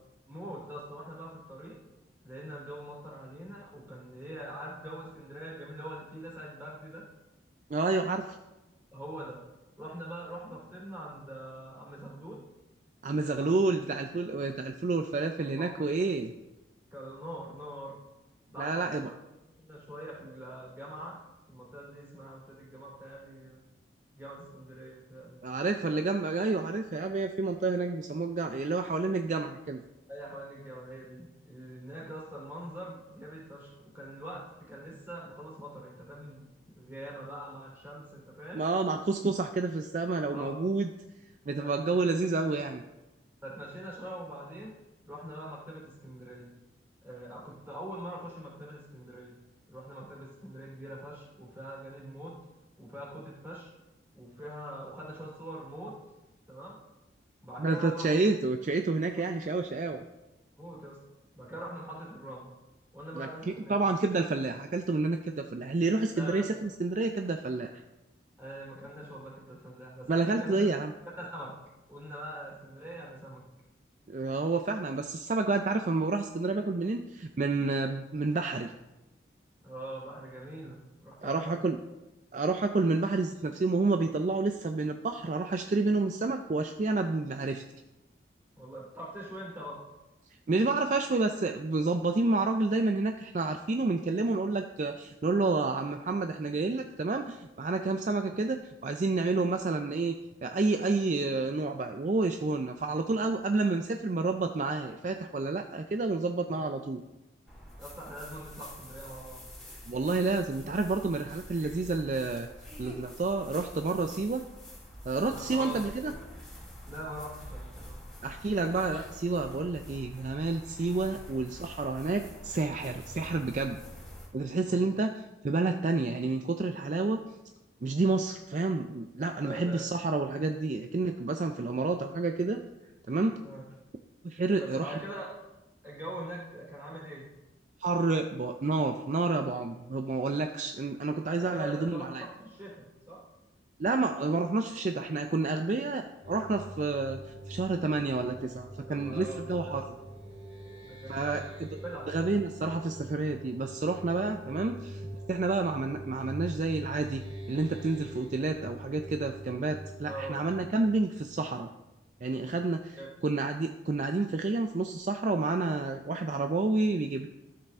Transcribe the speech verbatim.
موت اصلا واحنا بقى في الطريق لقينا الجو مطر علينا، وكان هي عارف جو اسكندريه الجميل اللي هو اللي فيه لسعة برد ده. ايوه عارف. هو ده. رحنا بقى رحنا فطرنا عند عم زغلول. عم زغلول بتاع الفول بتاع الفول والفلافل هناك وايه؟ كان نار نار. لا لا لا شويه في الجامعه، المنطقه دي اسمها منطقه الجامعه بتاعتي، جامعه اسكندريه. عارفها اللي جنب، ايوه عارفها يا عم، في منطقه هناك بيسموها الجامعه اللي هو حوالين الجامعه كده. ايوه حوالين الجامعه هي دي. هناك اصلا المنظر جامد فشخ، وكان الوقت كان لسه مخلص مطر، انت فاهم، غيامه بقى مع الشمس، انت فاهم؟ ما مع قوس قزح كده في السماء لو موجود بتبقى الجو لذيذ قوي يعني. فتمشينا شويه وبعدين رحنا بقى مكتبه اسكندريه. آه كنت اول مره اخش مكتبه اسكندريه. رحنا مكتبه اسكندريه كبيره فشخ، وفيها جانب موت، وفيها كتب فشخ، وفيها وخدنا شويه صور موت، تمام؟ بعد كده انت اتشقيتوا اتشقيتوا هناك يعني شقاوه شقاوه. موت يا اسطى. بعد كده رحنا محطه الرمل. وانا بقى طبعا كبده الفلاح، اكلت مننا الكبده الفلاح، اللي يروح اسكندريه ساكن اسكندريه كبده الفلاح. آه ما اكلتش والله كبده الفلاح، بس ما اكلته ايه يا عم؟ اكلنا سمك، قلنا بقى اسكندريه يعني سمك. هو فعلا، بس السمك بقى انت عارف لما بروح اسكندريه باكل منين؟ من من بحري. اه بحري جميل. اروح اكل اروح اكل من بحري ذات نفسهم، وهم بيطلعوا لسه من البحر، اروح اشتري منهم السمك واشويه انا بمعرفتي. والله بتعرف تشوي انت اصلا؟ مش بعرف اشوي، بس مظبطين مع راجل دايما هناك احنا عارفينه، بنكلمه نقول لك نقول له يا عم محمد احنا جايين لك تمام، معانا كام سمكه كده وعايزين نعملهم مثلا ايه اي اي نوع بقى، وهو يشوه لنا. فعلى طول قبل ما نسافر بنربط معاه فاتح ولا لا كده، ونظبط معاه على طول. والله لازم. انت عارف برضه من الرحلات اللذيذه اللي اللي رحتها، رحت مره سيوه. رحت سيوه انت قبل كده؟ لا ما رحتش. احكي لك بقى. لا سيوه بقول لك ايه، جمال سيوه والصحراء هناك ساحر ساحر بجد. انت بتحس ان انت في بلد تانية يعني من كتر الحلاوه، مش دي مصر فاهم؟ لا انا بحب الصحراء والحاجات دي، اكنك مثلا في الامارات او حاجه كده تمام. حر روح كده. الجو هناك كان عامل ايه؟ حر نار نار يا ابو عمرو، ما اقولكش. انا كنت عايز اقلع الهدوم معايا. لا ما ما رحناش في الشتاء، احنا كنا اغبياء، رحنا في في شهر تمانية ولا تسعة، فكان لسه الجو حر. فاتغبينا الصراحه في السفريه دي، بس رحنا بقى تمام. بس احنا بقى ما عملناش زي العادي اللي انت بتنزل في اوتيلات او حاجات كده في كامبات، لا احنا عملنا كامبينج في الصحراء. يعني اخدنا كنا قاعدين كنا قاعدين في خيم في نص الصحراء، ومعانا واحد عرباوي بيجيب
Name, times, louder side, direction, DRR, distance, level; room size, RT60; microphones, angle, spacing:
voice 1, 0.2-1.8 2.2-7.0 8.9-9.4 9.8-12.4 13.4-13.6 14.4-14.6 15.3-16.1 16.9-18.0 18.5-19.1 19.6-21.2 21.5-23.6 24.1-25.4 30.1-38.6 40.3-40.7 41.5-41.8 43.4-44.7 45.0-46.5 47.0-49.3 49.7-52.3 52.8-53.7 54.1-55.9 56.5-56.8 57.4-58.1 59.1-59.3 60.6-61.0 61.3-62.5 62.9-63.7 66.2-66.6 68.4-70.6 71.2-71.5 71.9-73.5 79.6-81.6 88.6-89.8 106.5-106.6 107.8-109.4 115.3-116.1 116.3-116.4 116.8-118.0 121.0-121.2 124.7-124.9 129.4-129.9 133.4-133.6 134.6-135.3 135.8-137.3 141.4-143.2 148.9-149.8 150.8-151.4 151.8-152.1 160.1-160.5 162.4-162.5 163.0-163.1, right 1 dB, 10° right, -4 dB, 3.0 m, -43 dB
voice 2, 7.7-8.4 13.0-16.3 18.6-19.1 25.4-29.8 38.5-40.9 41.5-42.8 57.6-60.0 63.1-63.3 63.7-67.8 70.1-70.9 74.1-78.7 81.2-81.8 82.3-87.6 90.5-100.2 100.4-107.0 109.9-112.5 112.8-114.5 115.0-116.1 118.2-123.8 124.3-127.2 127.8-132.6 133.1-133.4 134.2-134.9 137.8-142.2 143.8-149.9 151.1-151.4 152.1-161.7 162.2-163.0 163.2-167.3, right 3 dB, 40° right, 6 dB, 0.4 m, -29 dB
sound 1, 107.5-124.3, equal, 5° left, 3.0 m, -47 dB
sound 2, 146.2-161.7, right 1 dB, 90° right, 1.9 m, -44 dB
13.0 x 6.7 x 3.6 m, 1.0 s
head